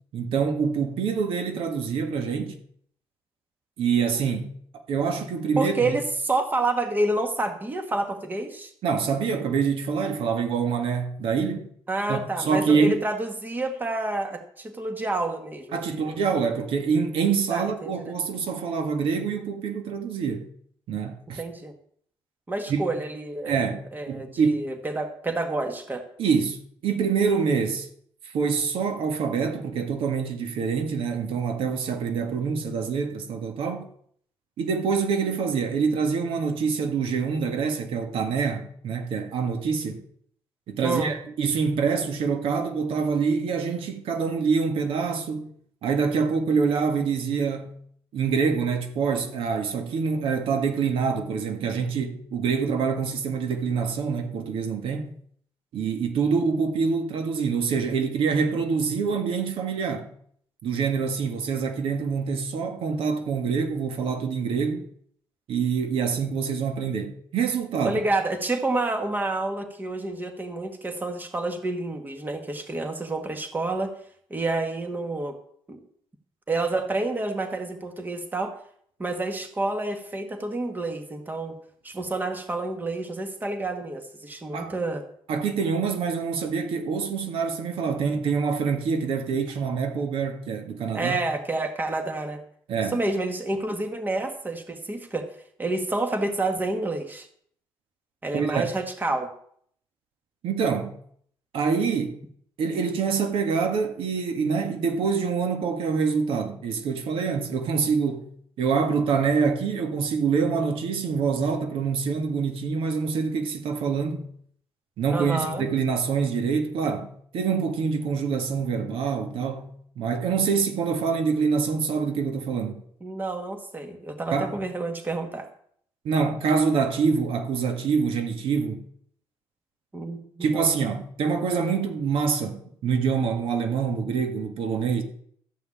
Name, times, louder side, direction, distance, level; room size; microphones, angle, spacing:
voice 1, 0.1-2.6 3.8-4.5 4.9-6.0 8.8-11.7 12.1-13.0 15.7-20.5 20.9-21.4 22.7-22.9 23.5-24.7 26.2-27.9 28.2-33.9 34.6-40.0 40.7-45.5 45.8-47.7 48.1-55.1 55.7-60.1 60.6-64.9 65.5-68.0 84.5-84.7 85.3-91.2 92.7-93.0 98.3-98.7 100.4-100.9 101.5-102.2 102.6-108.3 108.6-114.3 115.0-119.7 120.0-122.8 124.3-124.6 126.0-128.8 130.4-135.0, right 5 dB, 80° right, 1.9 m, -26 dB
voice 2, 5.6-8.7 11.9-16.2 17.5-18.1 21.4-21.7 22.5-23.6 23.9-26.0 40.8-41.1 67.8-73.9 74.3-75.4 75.7-75.8 76.5-78.5 79.0-81.6 81.8-85.0 90.9-92.4 92.9-95.3 95.6-97.3 98.2-99.3 115.1-115.7 123.0-125.5 129.9-130.7, right 2 dB, 20° right, 1.9 m, -29 dB
14.0 x 5.7 x 8.7 m
cardioid pair, 120°, 9 cm